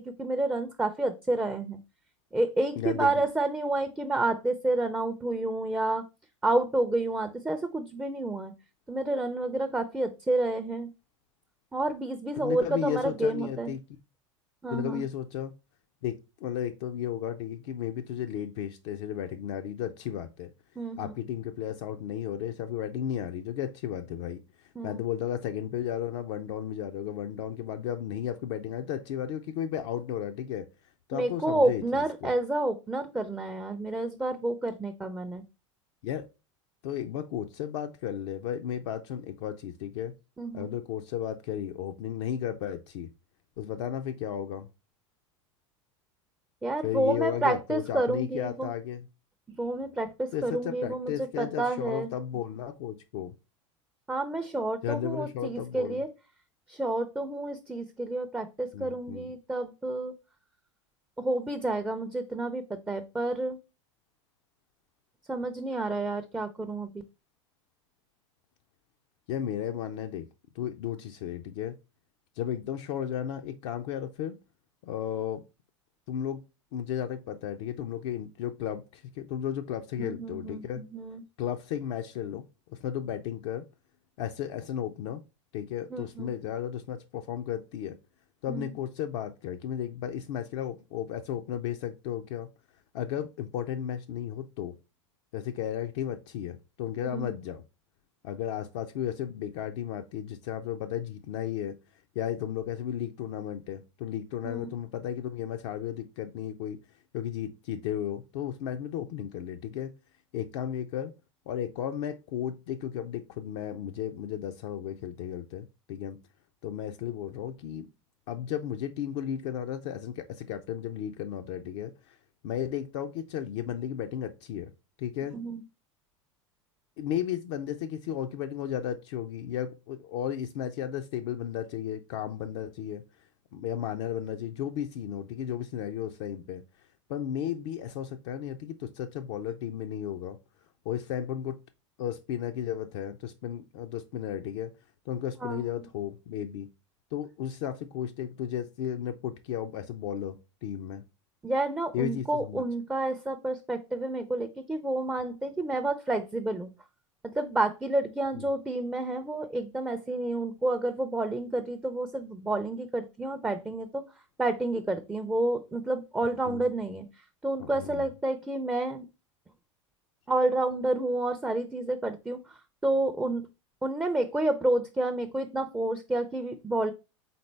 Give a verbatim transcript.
क्योंकि मेरे रन्स काफी अच्छे रहे हैं। ए, एक भी बार गजब। ऐसा नहीं हुआ है कि मैं आते से रन आउट हुई हूँ या आउट हो गई हूँ आते से, ऐसा कुछ भी नहीं हुआ है। तो मेरे रन वगैरह काफी अच्छे रहे हैं। और बीस बीस तुमने ओवर का कभी तो ये हमारा सोचा गेम नहीं होता है। आती कि हाँ तूने हाँ। कभी ये सोचा, देख मतलब एक तो ये होगा ठीक है कि मे बी तुझे लेट भेजते हैं इसलिए बैटिंग नहीं आ रही, तो अच्छी बात है। हम्म हम्म आपकी टीम के प्लेयर्स आउट नहीं हो रहे इससे आपकी बैटिंग नहीं आ रही, जो कि अच्छी बात है भाई। मैं तो हम्म बोलता हूँ सेकंड पे भी जा रहे हो ना, वन डाउन में जा रहे हो, वन डाउन के बाद भी आप नहीं आपकी बैटिंग आ रही तो अच्छी बात है, क्योंकि कोई आउट नहीं हो रहा ठीक है। तो मेरे आपको को समझो ये चीज़ ओपनर को। एज अ ओपनर करना है यार, मेरा इस बार वो करने का मन है। यार तो एक बार कोच से बात कर ले भाई, मेरी बात सुन एक और चीज़ ठीक है। अगर हम्म तो कोच से बात करी ओपनिंग नहीं कर पाए अच्छी, तो बताना फिर क्या होगा। यार फिर वो ये मैं होगा कि प्रैक्टिस कोच आपने ही करूंगी किया वो था आगे। वो मैं प्रैक्टिस तो इससे अच्छा करूंगी, वो मुझे प्रैक्टिस किया, जब पता श्योर है। हो तब बोलना कोच को। हाँ मैं श्योर तो जब जब हूँ उस श्योर चीज तब के बोल। लिए। श्योर तो हूँ इस चीज के लिए, और प्रैक्टिस हम्म हम्म। करूंगी तब हो भी जाएगा, मुझे इतना भी पता है। पर समझ नहीं आ रहा यार क्या करूं अभी। यार मेरा ये मानना है देख, तू दो चीज़ है ठीक है। जब एकदम श्योर हो जाए ना, एक काम को यार फिर अ, तुम लोग, मुझे जहाँ तक पता है ठीक है, तुम लोग के इन- जो क्लब, तुम लोग जो क्लब से हम्म खेलते हो हम्म ठीक है, हम्म हम्म क्लब से एक मैच ले लो, उसमें तो बैटिंग कर ऐसे एज एन ओपनर ठीक है। तो हम्म हम्म उसमें जा, अगर तो उसमें अच्छा परफॉर्म करती है तो अपने हम्म कोच से बात कर कि मुझे एक बार इस मैच के लिए ओ- ओ- ऐसे ओपनर भेज सकते हो क्या। अगर इम्पोर्टेंट मैच नहीं हो तो, जैसे कह रहा है कि टीम अच्छी है तो उनके साथ हम्म मत जाओ। अगर आसपास की ऐसे बेकार टीम आती है जिससे आप लोग पता है जीतना ही है, या ये तुम लोग ऐसे भी लीग टूर्नामेंट है तो लीग टूर्नामेंट में हम्म तुम्हें पता है कि तुम ये मैच हार भी हो दिक्कत नहीं है कोई, क्योंकि जीत जीते हुए हो, तो उस मैच में तो ओपनिंग कर ले ठीक है। एक काम ये कर। और एक और मैं कोच देख, क्योंकि अब देख खुद मैं मुझे मुझे दस साल हो गए खेलते खेलते ठीक है। तो मैं इसलिए बोल रहा हूँ कि अब जब मुझे टीम को लीड करना होता है, तो ऐसे ऐसे कैप्टन जब लीड करना होता है ठीक है, मैं ये देखता हूँ कि चल ये बंदे की बैटिंग अच्छी है ठीक है, हम्म मे भी इस बंदे से किसी और की बैटिंग और ज़्यादा अच्छी होगी, या और इस मैच ज़्यादा स्टेबल बंदा चाहिए, काम बंदा चाहिए, या मानर बंदा चाहिए, जो भी सीन हो ठीक है, जो भी सिनेरियो उस टाइम पे। पर मे भी ऐसा हो सकता है नहीं होती कि तुझसे अच्छा बॉलर टीम में नहीं होगा, और इस टाइम पर उनको स्पिनर की ज़रूरत है, तो स्पिन तो स्पिनर है ठीक है, तो उनको स्पिनर की ज़रूरत हाँ हो मे बी। तो उस हिसाब से कोच टेक तुझे जैसे ने पुट किया हो ऐसे बॉलर टीम में, यार ना ये भी चीज़ उनको, तो समझ। उनका ऐसा पर्सपेक्टिव है मेरे को लेके कि वो मानते हैं कि मैं बहुत फ्लेक्सिबल हूँ। मतलब बाकी लड़कियां जो टीम में हैं वो एकदम ऐसी नहीं है, उनको अगर वो बॉलिंग कर रही तो वो सिर्फ बॉलिंग ही करती हैं, और बैटिंग है तो बैटिंग ही करती हैं, वो मतलब हम्म ऑलराउंडर नहीं है। तो उनको ऐसा हम्म लगता है कि मैं ऑलराउंडर हूँ और सारी चीजें करती हूँ। तो उन उनने मेरे को ही अप्रोच किया, मेरे को इतना फोर्स किया कि बॉल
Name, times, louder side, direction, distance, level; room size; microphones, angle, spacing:
voice 1, 0.0-1.8 2.3-6.0 6.4-8.5 8.9-10.9 11.7-13.7 14.6-15.0 20.8-21.1 24.8-25.0 31.1-35.4 40.4-40.7 46.6-48.7 49.6-52.1 54.1-56.1 56.7-60.1 61.2-63.6 65.3-66.9 80.0-81.2 85.9-86.3 88.5-88.7 97.1-97.3 104.4-104.6 125.3-125.6 145.4-145.6 151.4-156.7 157.3-164.0 164.4-167.1 167.4-169.1 170.3-173.4 173.8-176.9, right 2 dB, 10° right, 0.5 m, -29 dB
voice 2, 2.8-3.2 12.4-13.8 14.7-15.5 16.0-20.5 21.0-30.7 31.1-32.3 36.0-36.3 36.8-40.1 40.5-43.1 43.6-44.7 46.8-49.1 50.3-53.3 54.8-56.0 58.7-59.3 69.3-70.3 70.6-71.8 72.4-74.4 74.8-75.4 76.1-76.4 76.7-80.8 81.4-83.6 84.2-85.2 85.5-88.0 88.4-92.5 92.9-94.8 95.3-97.6 98.2-101.7 102.2-106.8 107.1-109.9 110.3-111.1 111.5-116.2 116.6-117.9 118.3-122.2 122.4-124.7 125.0-125.3 127.0-133.0 133.5-136.6 137.1-140.4 140.9-141.6 142.0-144.7 145.1-146.7 147.1-151.0 151.9-152.6 158.3-158.4 166.5-166.6 167.6-168.1, left 10 dB, 60° left, 0.5 m, -34 dB
4.2 x 3.8 x 3.3 m
hypercardioid pair, 90°, 16 cm